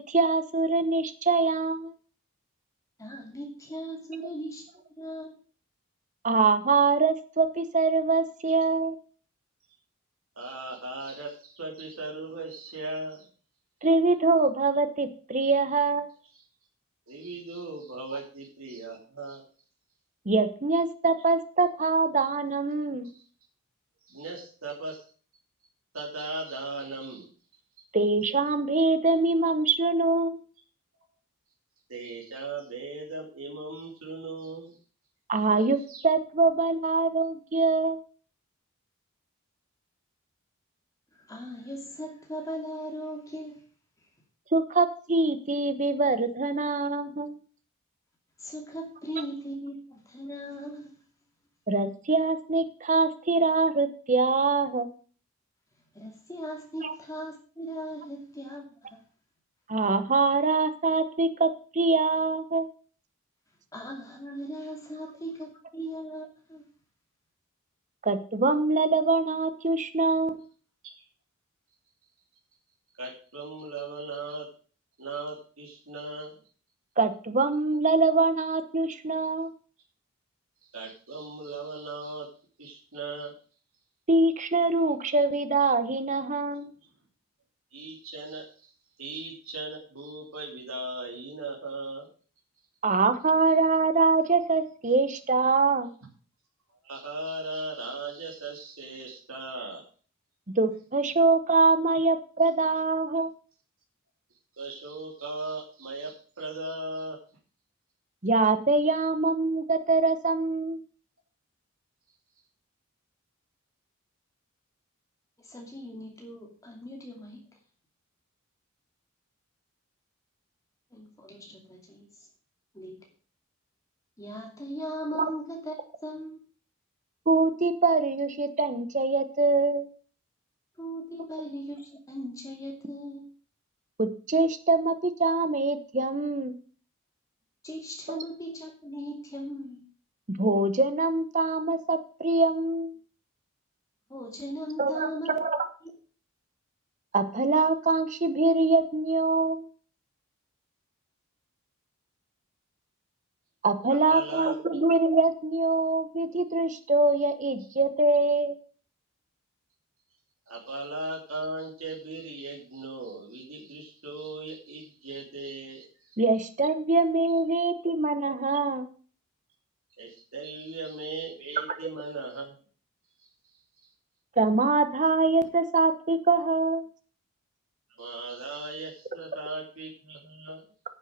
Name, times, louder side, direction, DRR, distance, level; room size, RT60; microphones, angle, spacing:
voice 1, 0.0-1.9 6.2-9.0 13.8-16.1 20.2-23.1 27.9-30.4 35.3-35.8 36.0-38.0 44.5-47.4 51.7-54.9 56.8-56.9 59.7-62.7 68.0-70.4 77.0-79.5 84.1-86.7 92.8-95.9 100.6-103.3 108.2-110.8 125.1-125.3 127.3-129.9 134.0-136.5 138.1-138.2 140.3-143.0 144.8-145.6 147.1-149.7 153.6-158.6 166.2-168.9 174.4-176.9, right 3 dB, 35° right, 10 dB, 1.0 m, -24 dB
voice 2, 3.0-4.7 4.9-5.4 41.3-43.6 48.4-50.9 55.9-58.6 58.9-59.0 63.7-66.7 115.4-117.4 120.9-122.0 122.7-123.0 124.2-125.7 126.0-126.4 130.8-133.3 137.6-139.8 144.1-145.3, equal, 15° left, 1 dB, 2.6 m, -38 dB
voice 3, 10.4-13.3 17.1-19.4 23.1-23.2 24.0-25.0 25.9-27.3 31.9-34.8 35.5-36.0 73.0-74.5 75.0-76.4 80.7-82.3 82.6-83.3 87.7-88.7 89.0-92.1 96.8-99.9 104.6-107.2 154.1-154.8 160.5-165.8 170.0-172.6 178.0-180.6, right 2 dB, 75° right, -2 dB, 3.1 m, -38 dB
10.0 x 7.3 x 6.6 m, 0.41 s
head